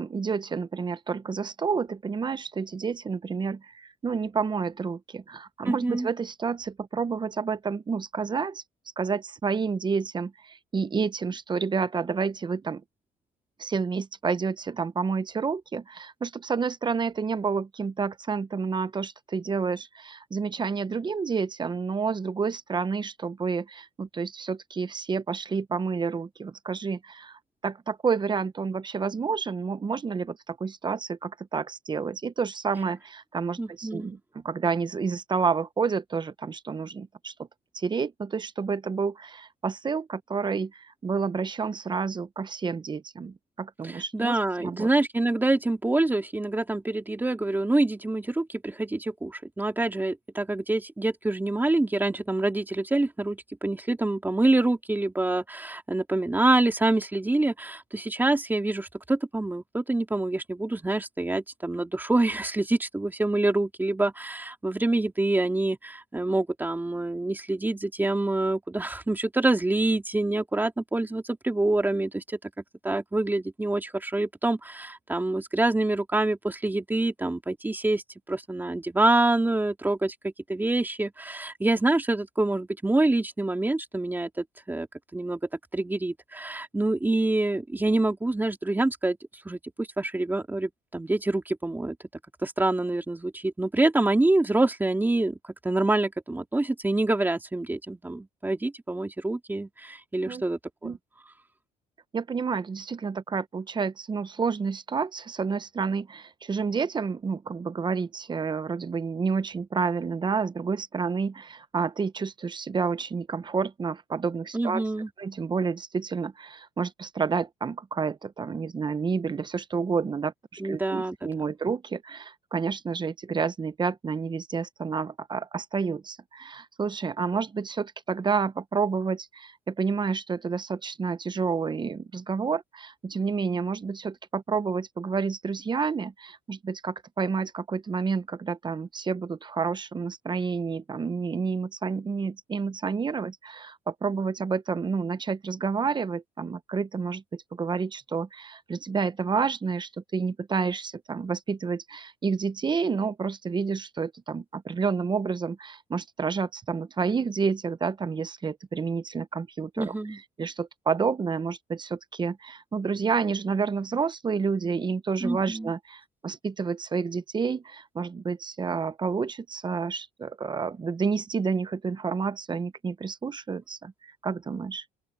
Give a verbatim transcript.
идете, например, только за стол, и ты понимаешь, что эти дети, например, ну, не помоют руки. А может быть, в Мгм. этой ситуации попробовать об этом, ну, сказать, сказать своим детям и этим, что, ребята, а давайте вы там все вместе пойдете там помоете руки. Ну, чтобы, с одной стороны, это не было каким-то акцентом на то, что ты делаешь замечания другим детям, но, с другой стороны, чтобы, ну, то есть все-таки все пошли и помыли руки. Вот скажи, так, такой вариант, он вообще возможен? Мо- Можно ли вот в такой ситуации как-то так сделать? И то же самое, там, может быть, Мгм. м, там, когда они из- из-за стола выходят, тоже там, что нужно там что-то тереть. Ну, то есть, чтобы это был посыл, который был обращен сразу ко всем детям. Как думаешь, это может Да, и ты сработать? знаешь, я иногда этим пользуюсь, и иногда там перед едой я говорю: "Ну, идите мыть руки, приходите кушать". Но опять же, и так как дети детки уже не маленькие, раньше там родители взяли их на ручки, понесли, там помыли руки, либо э, напоминали, сами следили, то сейчас я вижу, что кто-то помыл, кто-то не помыл. Я ж не буду, знаешь, стоять там над душой, следить, чтобы все мыли руки. Либо во время еды они, э, могут там, э, не следить за тем, э, куда там что-то разлить, неаккуратно пользоваться приборами. То есть это как-то так выглядит не очень хорошо. И потом там с грязными руками после еды там пойти сесть просто на диван, э, трогать какие-то вещи. Я знаю, что это такой, может быть, мой личный момент, что меня этот, э, как-то немного так триггерит. Ну и я не могу, знаешь, друзьям сказать: "Слушайте, пусть ваши ребё реб там дети руки помоют". Это как-то странно, наверное, звучит. Но при этом они взрослые, они как-то нормально к этому относятся и не говорят своим детям там: "Пойдите, помойте руки" или М. что-то такое. Я понимаю, это действительно такая получается, ну, сложная ситуация. С одной стороны, чужим детям, ну, как бы говорить э, вроде бы не очень правильно, да, а с другой стороны, а, ты чувствуешь себя очень некомфортно в подобных ситуациях, Мгм. ну, и тем более действительно может пострадать там какая-то там, не знаю, мебель, да все что угодно, да, потому что люди, если не Да-да-да. моют руки, конечно же, эти грязные пятна, они везде останов- а- а- остаются. Слушай, а может быть, все-таки тогда попробовать, я понимаю, что это достаточно тяжелый разговор, но тем не менее, может быть, все-таки попробовать поговорить с друзьями, может быть, как-то поймать какой-то момент, когда там все будут в хорошем настроении, там не, не, эмоци- не эмоционировать, попробовать об этом, ну, начать разговаривать, там, открыто, может быть, поговорить, что для тебя это важно, и что ты не пытаешься там воспитывать их детей, но просто видишь, что это там определенным образом может отражаться там на твоих детях, да, там, если это применительно к компьютеру Мгм. или что-то подобное. Может быть, все-таки, ну, друзья, они же, наверное, взрослые люди, и им тоже Мгм. важно воспитывать своих детей. Может быть, а, получится что, а, д- донести до них эту информацию, они к ней прислушаются. Как думаешь?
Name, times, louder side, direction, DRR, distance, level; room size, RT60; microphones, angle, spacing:
voice 1, 0.0-8.6 9.0-12.8 13.6-37.3 37.7-44.9 100.2-100.4 100.8-101.0 102.1-114.8 115.2-174.8, right 5 dB, 25° right, 0.9 m, -29 dB
voice 2, 5.6-6.1 33.6-34.1 43.8-72.4 72.8-78.0 78.3-80.1 80.5-84.9 85.1-85.4 85.7-89.2 89.4-92.0 92.4-95.4 95.6-101.0 114.5-115.1 120.6-121.2 159.8-160.2 165.2-165.7, right 2 dB, 10° right, 2.9 m, -26 dB
open air
cardioid pair, 110°, 17 cm